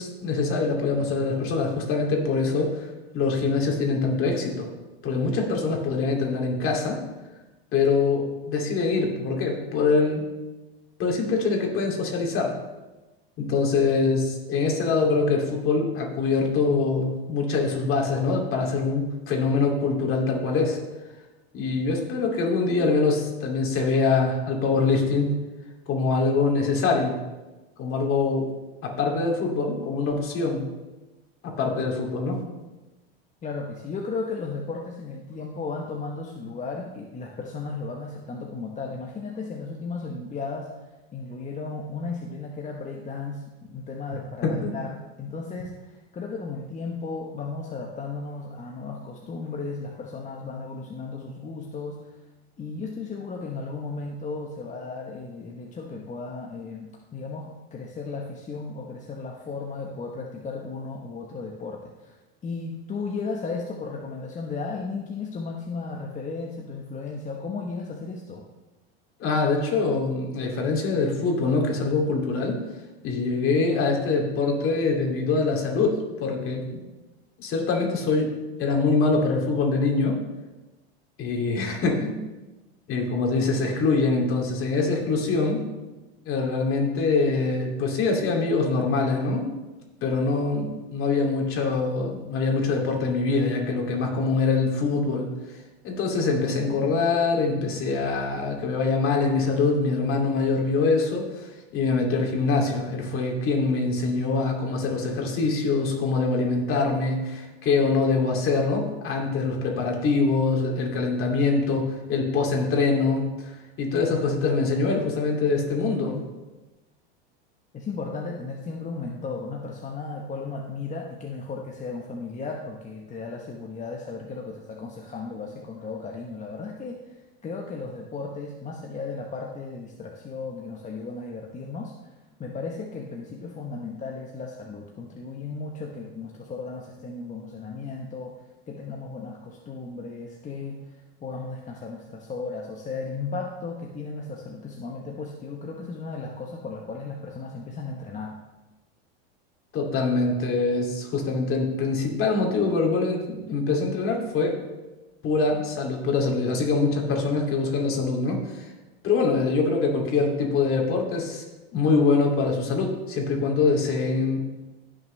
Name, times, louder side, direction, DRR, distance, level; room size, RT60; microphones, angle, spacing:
voice 1, 0.0-2.9 3.1-4.7 5.0-7.0 7.7-10.2 11.0-12.5 13.4-20.8 21.5-25.3 25.9-27.2 27.8-28.5 28.8-30.7 31.4-32.4 44.4-44.7 69.2-72.6 73.0-76.6 77.4-78.3 78.6-80.2 81.2-82.3 82.9-85.6 86.3-89.5 90.0-95.3 95.8-101.5 101.7-113.2 113.8-116.2 149.7-154.6 155.2-158.7 159.0-161.4 161.7-164.4, left 4 dB, 40° left, 0 dB, 2.6 m, -24 dB
voice 2, 33.4-40.7 41.1-52.2 52.6-62.2 62.4-68.4 117.7-132.1 132.4-138.3 138.7-148.3, left 4 dB, 25° left, 0 dB, 1.1 m, -35 dB
15.5 x 6.3 x 3.3 m, 1.1 s
hypercardioid pair, 105°, 32 cm